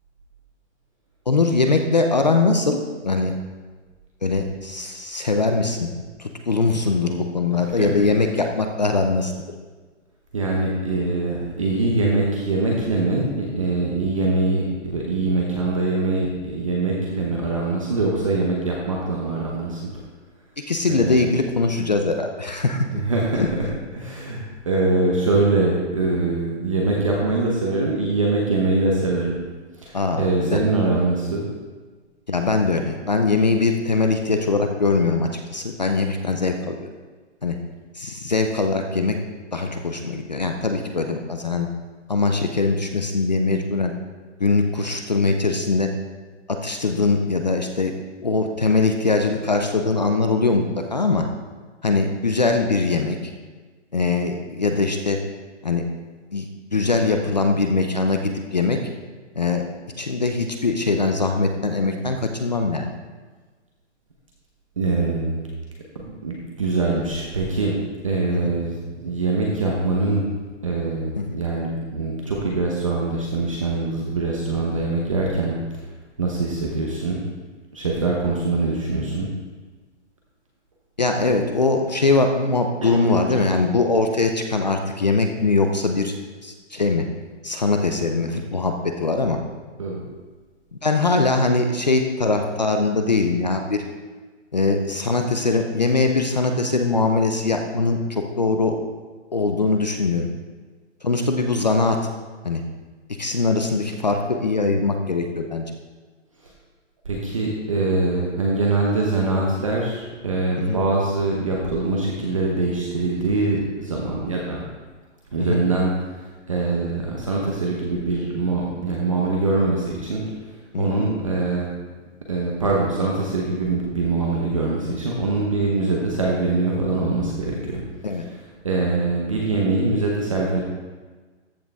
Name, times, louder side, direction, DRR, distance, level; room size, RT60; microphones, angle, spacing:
voice 1, 1.3-3.3 4.2-5.9 6.2-9.3 20.6-22.9 23.3-23.7 29.9-30.6 32.3-36.8 37.4-37.6 38.0-39.2 39.5-41.7 42.1-43.9 44.4-45.9 46.5-47.9 48.2-51.3 51.8-53.2 53.9-55.2 55.6-55.9 56.3-58.8 59.4-59.6 60.0-62.9 68.3-68.5 71.2-71.4 81.0-86.1 86.4-87.0 87.4-89.4 90.7-93.8 94.5-98.8 99.3-100.3 101.0-102.0 102.4-102.6 103.2-105.6 110.6-110.8 115.4-115.6 120.7-121.0 128.0-128.2, left 3 dB, 35° left, 5 dB, 0.5 m, -21 dB
voice 2, 7.5-7.9 10.3-20.0 20.9-21.2 22.9-23.6 23.9-29.3 29.7-31.5 64.8-65.4 65.9-68.8 69.0-70.3 70.6-75.9 76.2-77.2 77.7-79.3 82.8-83.0 83.3-83.4 89.8-90.0 107.0-114.6 115.3-120.2 120.8-121.7 122.3-127.8 128.1-130.6, right 3 dB, 25° right, -3 dB, 0.8 m, -23 dB
13.5 x 6.2 x 3.5 m, 1.4 s
hypercardioid pair, 175°, 36 cm